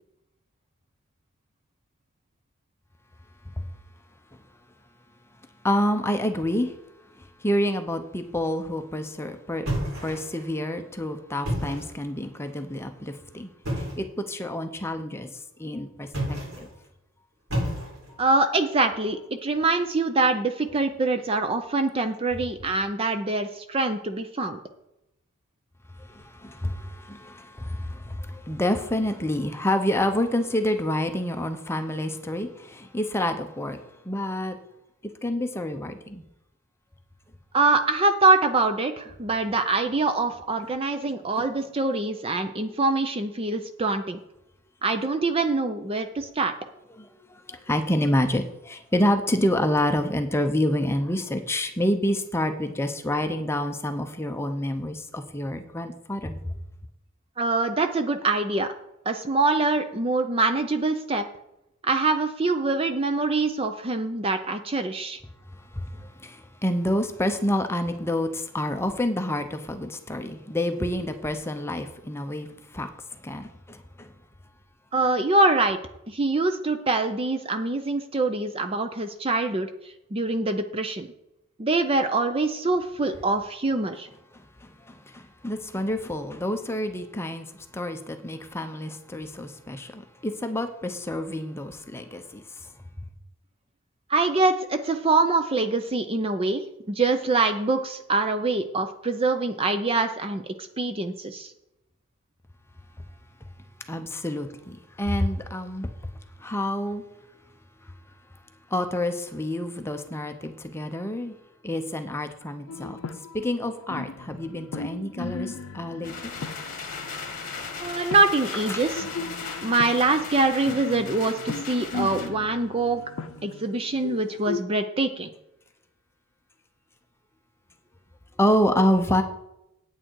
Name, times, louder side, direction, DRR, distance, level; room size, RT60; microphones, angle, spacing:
voice 1, 5.6-6.8 7.2-9.7 10.0-15.3 15.6-16.7 26.0-33.8 34.0-34.6 35.2-36.2 46.1-46.2 47.0-56.5 65.5-74.1 84.3-92.7 103.4-103.5 103.9-106.1 106.4-107.0 108.7-111.3 111.6-113.0 113.3-116.3 118.7-118.8 128.4-129.2, left 1 dB, 10° left, 7 dB, 0.7 m, -28 dB
sound 1, 9.6-10.5 11.3-12.0 13.6-14.1 16.1-16.7 17.5-18.2, equal, 65° right, 4.6 m, -30 dB
voice 2, 18.2-24.6 37.5-44.2 44.8-46.5 57.4-58.7 59.1-61.3 61.8-65.2 74.9-75.8 76.1-79.7 80.1-81.1 81.6-84.1 94.1-100.4 100.8-101.5 117.8-119.0 119.6-123.0 123.4-125.3, right 3 dB, 25° right, 8 dB, 0.5 m, -24 dB
sound 2, 112.7-113.5 113.8-118.3 119.0-124.6, left 3 dB, 70° left, 0.6 m, -36 dB
sound 3, 116.0-122.3, left 5 dB, 40° left, 1.4 m, -37 dB
9.0 x 8.9 x 4.6 m, 0.86 s
head